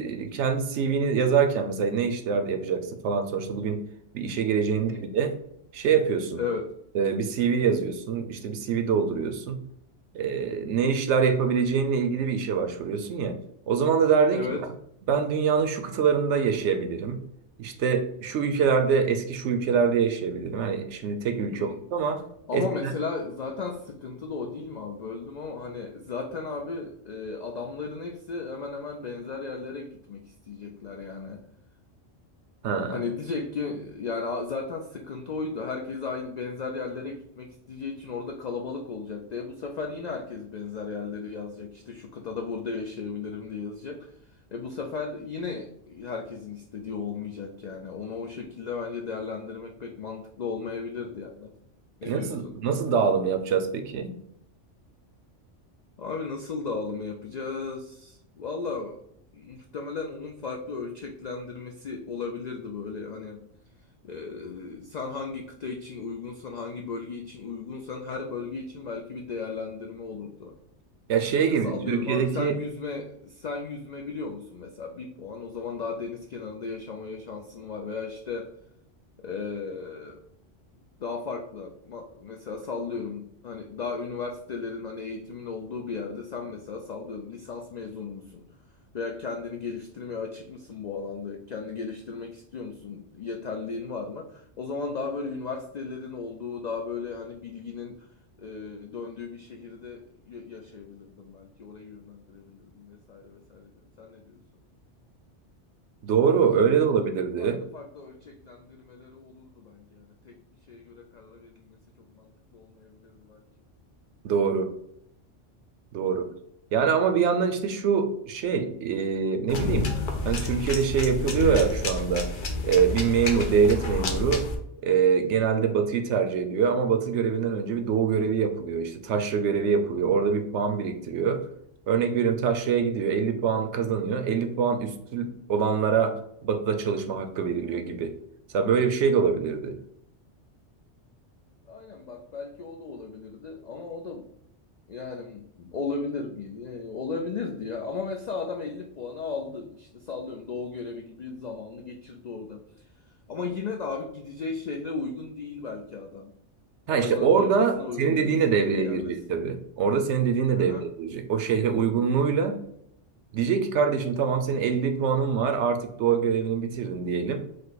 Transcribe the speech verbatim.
e, kendi C V'ni yazarken mesela ne işler yapacaksın falan, sonuçta bugün bir işe gireceğinde bile şey yapıyorsun. Evet. E, bir C V yazıyorsun, işte bir C V dolduruyorsun. E, ne işler yapabileceğinle ilgili bir işe başvuruyorsun ya. O zaman da derdin evet. ki ben dünyanın şu kıtalarında yaşayabilirim. İşte şu ülkelerde, eski şu ülkelerde yaşayabilirim. Yani şimdi tek ülke oldu ama... Ama eskiden... mesela zaten sıkıntı da o değil mi abi? Böldüm ama hani zaten abi e, adamların hepsi hemen hemen benzer yerlere gitmek isteyecekler yani. Ha. Hani diyecek ki yani zaten sıkıntı oydu. Herkes aynı benzer yerlere gitmek isteyeceği için orada kalabalık olacak diye. Bu sefer yine herkes benzer yerleri yazacak. İşte şu kıtada burada yaşayabilirim diye yazacak. E bu sefer yine herkesin istediği olmayacak yani. Onu o şekilde bence değerlendirmek pek mantıklı olmayabilirdi yani. Nasıl, nasıl dağılım yapacağız peki? Abi nasıl dağılımı yapacağız? Vallahi muhtemelen onun farklı ölçeklendirmesi olabilirdi böyle hani e, sen hangi kıta için uygunsan, hangi bölge için uygunsan her bölge için belki bir değerlendirme olurdu. Ya şey gibi mesela, Türkiye'deki... Sen yüzme, sen yüzme biliyor musun mesela? Bir puan. O zaman daha deniz kenarında yaşamaya şansın var veya işte e, daha farklı. Mesela sallıyorum hani daha üniversitelerin hani eğitimin olduğu bir yerde sen mesela sallıyorum lisans mezunu musun? Veya kendini geliştirmeye açık mısın bu alanda? Kendini geliştirmek istiyor musun? Yeterliğin var mı? O zaman daha böyle üniversitelerin olduğu, daha böyle hani bilginin e, döndüğü bir şehirde yaşayabilirdim belki. Orayı yönlendirebilirdim vesaire vesaire. Sen ne diyorsun? Doğru, öyle de olabilirdi. Farklı farklı ölçeklendirmeleri olurdu bence. Yani tek bir şeye göre karar verilmesi çok mantıklı olmayabilirdi belki. Doğru. Doğru. Yani ama bir yandan işte şu şey, e, ne bileyim, hani Türkiye'de şey yapılıyor ya şu anda, e, bir memur, devlet memuru e, genelde Batı'yı tercih ediyor ama Batı görevinden önce bir Doğu görevi yapılıyor, işte taşra görevi yapılıyor, orada bir puan biriktiriyor. Örnek veriyorum, taşraya gidiyor, elli puan kazanıyor, elli puan üstü olanlara Batı'da çalışma hakkı veriliyor gibi. Mesela böyle bir şey de olabilirdi. Aynen bak, belki o da olabilirdi ama o da yani olabilir miydi? Olabilirdi ya. Ama mesela adam elli puanı aldı. İşte sallıyorum Doğu görevi gibi zamanını geçirdi orada. Ama yine de abi gideceği şehre uygun değil belki adam. Ha işte adam orada senin dediğinle devreye girecek tabii. Orada senin dediğinle devreye girecek. O şehre uygunluğuyla diyecek ki kardeşim tamam senin elli puanın var, artık Doğu görevini bitirdin diyelim.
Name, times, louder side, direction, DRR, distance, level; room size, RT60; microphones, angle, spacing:
voice 1, 0.0-3.8 4.1-5.3 5.7-6.4 6.9-9.6 10.1-13.4 13.7-14.4 15.1-17.2 17.6-22.2 22.5-22.9 32.6-33.0 52.0-54.1 71.1-72.5 106.0-107.6 114.2-114.7 115.9-116.3 116.7-119.9 120.2-122.3 122.6-124.5 124.8-131.4 131.9-138.1 138.5-139.8 156.9-162.6 163.3-167.5, right 6 dB, 75° right, 8 dB, 0.9 m, -24 dB
voice 2, 4.7-5.0 6.3-6.7 14.3-14.6 21.5-21.8 22.5-31.5 32.9-44.1 44.5-51.5 52.0-52.6 56.0-59.0 59.3-63.4 64.0-70.5 71.5-78.5 79.2-80.2 81.0-88.4 88.9-98.0 98.4-103.7 104.0-104.4 106.7-106.8 107.4-110.4 110.7-113.4 141.7-144.3 144.9-152.6 153.3-156.3 156.9-159.1 160.6-160.8, left 4 dB, 70° left, 2 dB, 0.4 m, -35 dB
sound 1, 119.5-124.5, left 3 dB, 50° left, 0.7 m, -29 dB
5.1 x 2.1 x 3.9 m, 0.72 s
omnidirectional pair, 1.2 m